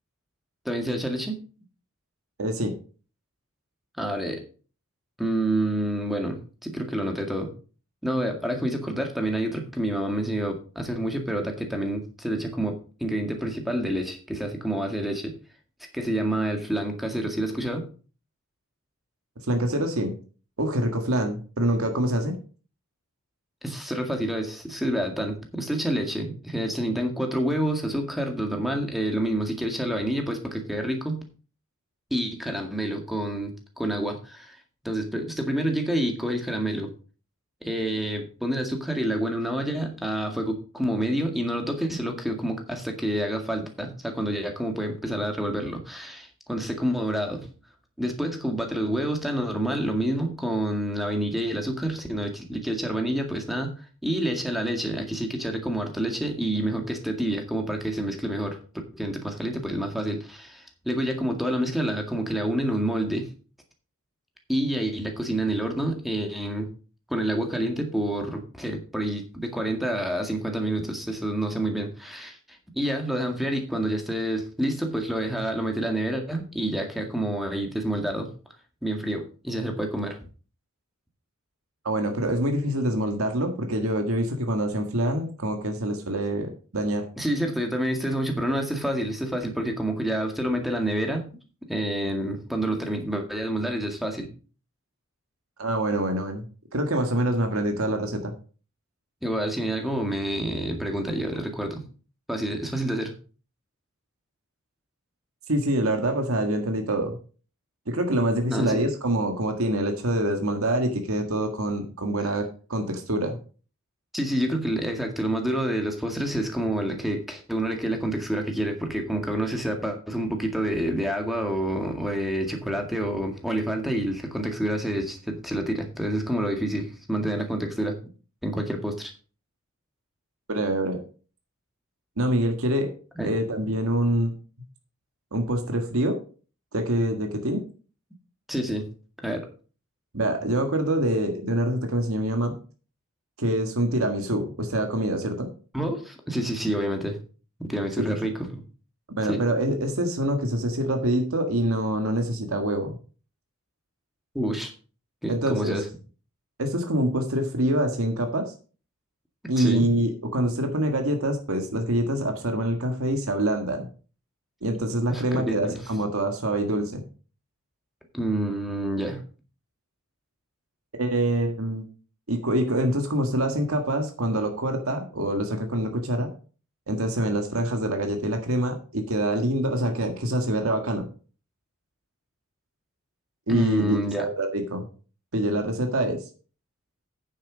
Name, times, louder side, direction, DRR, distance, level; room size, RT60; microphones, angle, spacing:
voice 1, 0.7-1.4 4.0-4.4 5.2-7.5 8.0-15.3 15.9-17.9 23.6-31.2 32.1-34.6 34.8-36.9 37.6-47.5 48.0-58.6 58.9-63.3 64.5-66.7 67.1-78.3 78.8-80.2 87.2-91.3 91.7-94.3 99.2-101.8 102.3-103.1 108.5-108.9 114.1-128.0 128.4-129.1 133.2-133.3 138.5-138.9 139.2-139.5 145.7-147.2 147.6-148.6 149.3-149.4 154.3-154.7 155.2-155.9 159.4-159.9 165.1-165.8 168.1-169.2 183.5-184.2, right 1 dB, ahead, 3 dB, 1.9 m, -28 dB
voice 2, 2.4-2.7 19.5-20.1 20.6-22.4 81.8-87.0 95.6-96.4 96.7-98.3 105.5-107.2 107.9-113.4 130.5-131.0 132.2-132.9 133.2-134.3 135.3-136.2 136.7-137.6 140.1-142.5 143.4-145.5 148.0-148.1 149.2-152.9 155.3-155.8 156.6-158.5 159.5-163.9 164.6-167.0 171.0-171.8 172.3-176.3 176.9-181.1 183.5-184.9 185.3-186.2, right 1 dB, 85° right, 5 dB, 1.7 m, -25 dB
9.1 x 7.5 x 5.0 m, 0.38 s
head